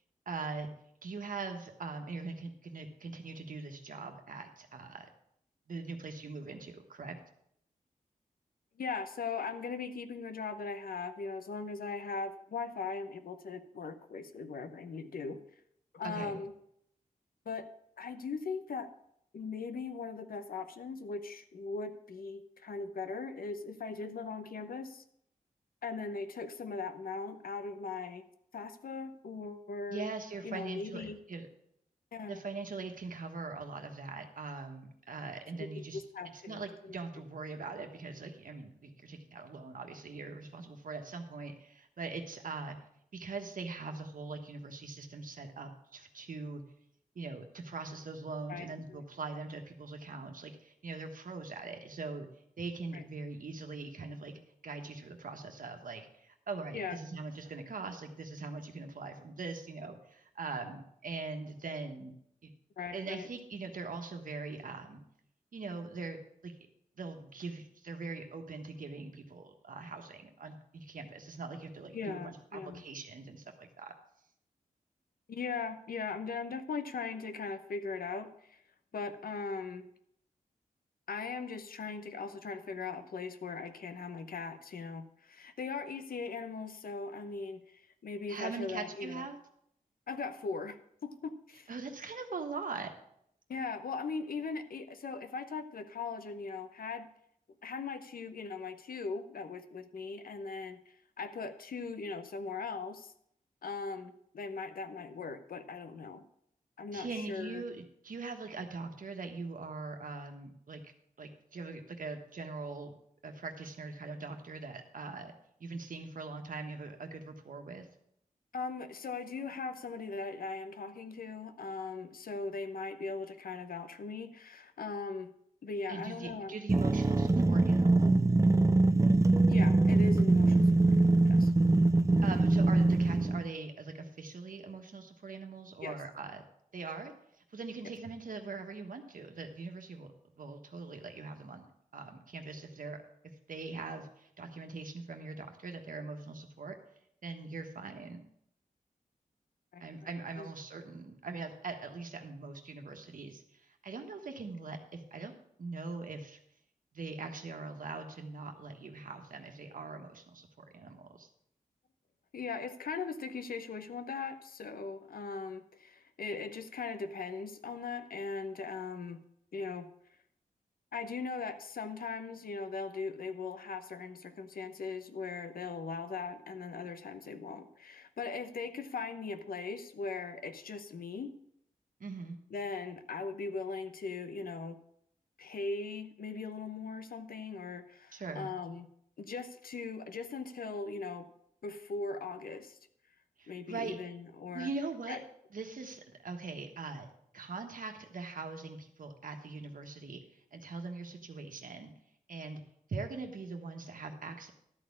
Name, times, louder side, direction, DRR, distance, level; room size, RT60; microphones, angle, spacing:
voice 1, 0.3-0.7 1.0-5.1 5.7-7.2 16.0-16.4 29.9-31.5 32.3-36.0 36.3-42.8 43.1-46.6 47.1-52.3 52.6-54.3 54.6-62.1 62.4-62.5 62.9-65.0 65.5-66.5 67.0-73.9 88.3-89.4 91.7-92.9 106.9-110.9 111.2-112.9 113.2-115.3 115.6-117.9 125.9-128.2 132.2-136.4 136.7-140.1 140.4-141.7 141.9-143.0 143.2-146.8 147.2-148.2 149.8-155.3 155.6-156.4 156.9-160.5 160.7-161.3 182.0-182.4 188.1-188.5 193.4-194.0 194.5-195.2 195.5-197.1 197.3-201.9 202.3-202.6 202.9-204.5, right 4 dB, 70° right, 5 dB, 1.4 m, -42 dB
voice 2, 8.8-15.4 15.9-16.5 17.5-17.7 18.0-18.9 19.3-25.0 25.8-28.2 28.5-30.1 30.4-31.2 32.1-32.4 35.6-37.0 48.5-49.0 52.9-53.0 56.7-57.0 62.8-63.3 71.9-72.8 75.3-78.6 78.9-79.9 81.1-89.3 90.1-90.8 91.0-91.7 93.5-97.1 97.6-103.1 103.6-106.2 106.8-107.6 118.5-125.3 125.6-126.6 129.5-131.0 131.2-131.5 135.8-136.0 149.7-149.8 150.4-150.5 162.3-169.2 169.5-169.9 170.9-181.4 182.5-184.8 185.4-188.9 189.2-191.3 191.6-192.8 193.5-194.7 195.1-195.2, left 4 dB, 85° left, 10 dB, 0.8 m, -39 dB
sound 1, 126.7-133.4, right 2 dB, 20° right, 0.4 m, -24 dB
12.5 x 4.3 x 8.3 m, 0.72 s
wide cardioid pair, 90°, 15 cm